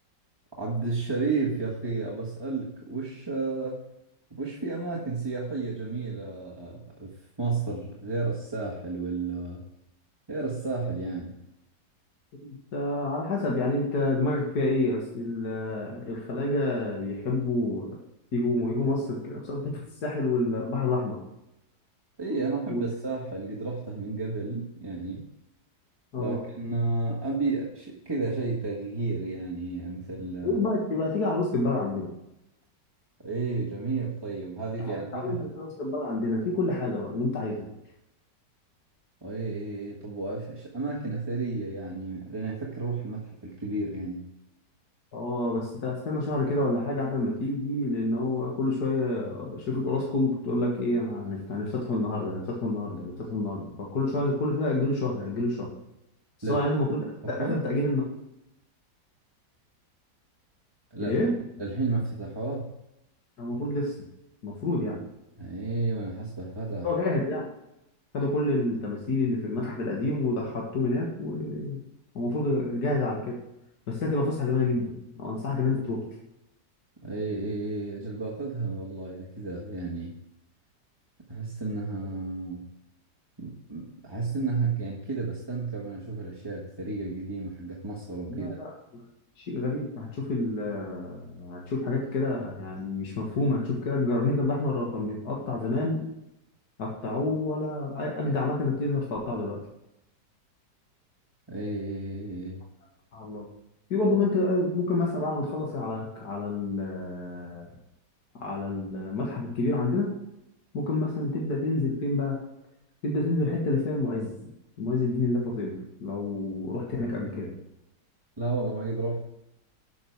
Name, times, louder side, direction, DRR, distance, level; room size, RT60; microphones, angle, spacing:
voice 1, 0.6-3.8 4.3-9.6 10.3-11.4 22.2-25.2 26.2-30.6 33.2-35.5 39.2-44.3 56.4-56.7 57.4-57.6 60.9-61.2 61.6-62.7 65.4-66.9 77.0-80.1 81.3-82.7 83.4-88.5 101.5-102.6 104.1-104.2 118.4-119.2, right 3 dB, 15° right, -4 dB, 1.3 m, -32 dB
voice 2, 12.7-17.9 18.3-21.2 22.7-22.8 26.1-26.4 30.4-32.1 35.1-37.7 45.1-55.7 56.5-58.0 61.0-61.3 63.4-63.9 64.4-65.0 66.8-67.4 68.1-71.8 72.1-73.4 73.9-74.9 75.2-76.0 88.3-89.0 89.4-96.0 96.8-99.6 103.1-103.5 103.9-107.7 108.4-110.1 110.7-112.4 113.0-114.3 114.8-117.5, left 2 dB, 65° left, -2 dB, 2.2 m, -28 dB
12.5 x 6.5 x 4.6 m, 0.86 s
omnidirectional pair, 1.9 m